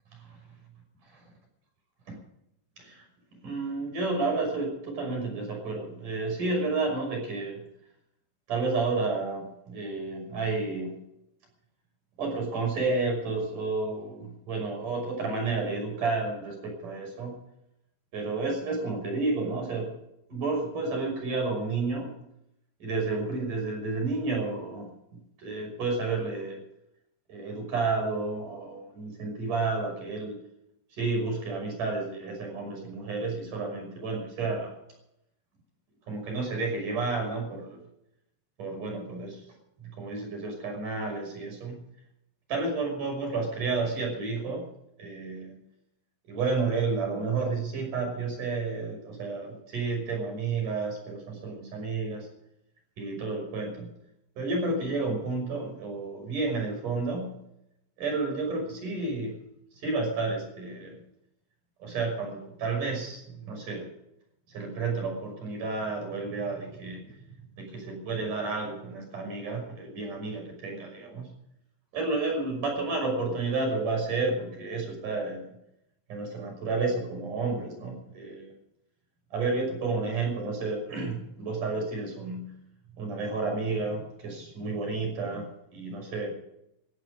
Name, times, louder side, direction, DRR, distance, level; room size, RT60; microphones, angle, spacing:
voice 1, 3.4-7.6 8.5-11.0 12.2-17.3 18.1-20.0 20.3-22.1 22.8-24.9 25.4-26.6 27.3-30.4 30.9-34.7 36.1-37.8 38.6-39.4 39.8-41.8 42.5-44.7 45.0-45.5 46.3-52.3 53.0-53.9 54.4-57.4 58.0-59.4 59.7-61.0 61.8-63.9 64.5-67.0 67.6-71.3 71.9-75.5 76.1-78.5 79.3-82.5 83.0-86.3, right 3 dB, 45° right, 3 dB, 7.3 m, -31 dB
18.5 x 14.5 x 5.3 m, 0.80 s
omnidirectional pair, 5.4 m